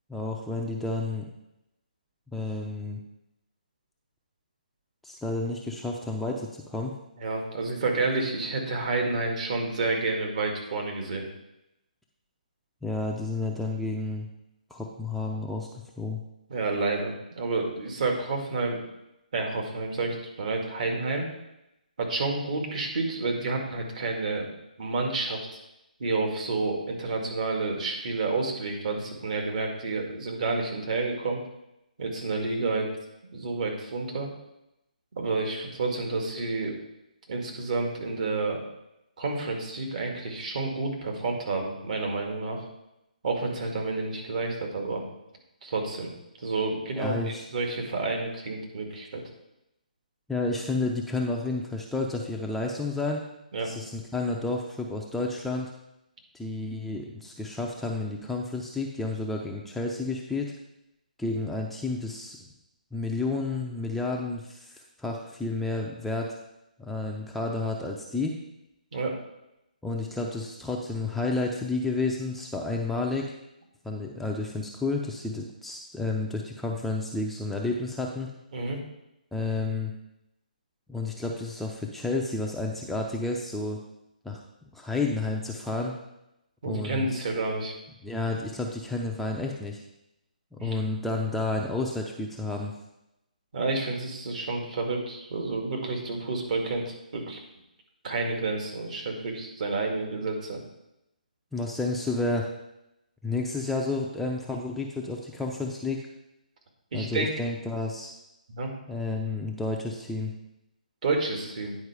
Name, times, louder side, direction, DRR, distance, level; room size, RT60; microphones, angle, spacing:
voice 1, 0.1-1.3 2.3-3.0 5.0-6.9 12.8-14.3 14.7-15.7 16.0-16.2 47.0-47.4 50.3-53.2 53.6-55.7 56.3-60.5 61.2-62.4 62.9-66.4 66.8-68.4 69.8-73.3 73.8-78.3 79.3-79.9 80.9-83.8 84.2-84.4 84.7-86.0 86.6-87.2 88.0-89.8 90.5-92.7 101.5-102.5 103.2-106.0 106.9-108.1 108.9-110.3, left 3 dB, 5° left, -2 dB, 0.6 m, -31 dB
voice 2, 7.2-11.3 16.5-18.8 19.3-21.3 22.0-24.5 24.8-25.5 26.0-31.4 32.0-32.9 33.3-34.3 35.1-36.8 37.3-38.6 39.2-42.6 43.2-45.0 45.6-46.1 46.4-49.2 53.5-53.8 68.9-69.2 78.5-78.8 86.6-87.7 90.6-90.8 93.5-97.4 98.0-100.6 106.9-107.3 108.5-108.7 111.0-111.8, right 3 dB, 60° right, 1 dB, 2.0 m, -29 dB
9.7 x 4.5 x 4.9 m, 0.88 s
hypercardioid pair, 145°, 5 cm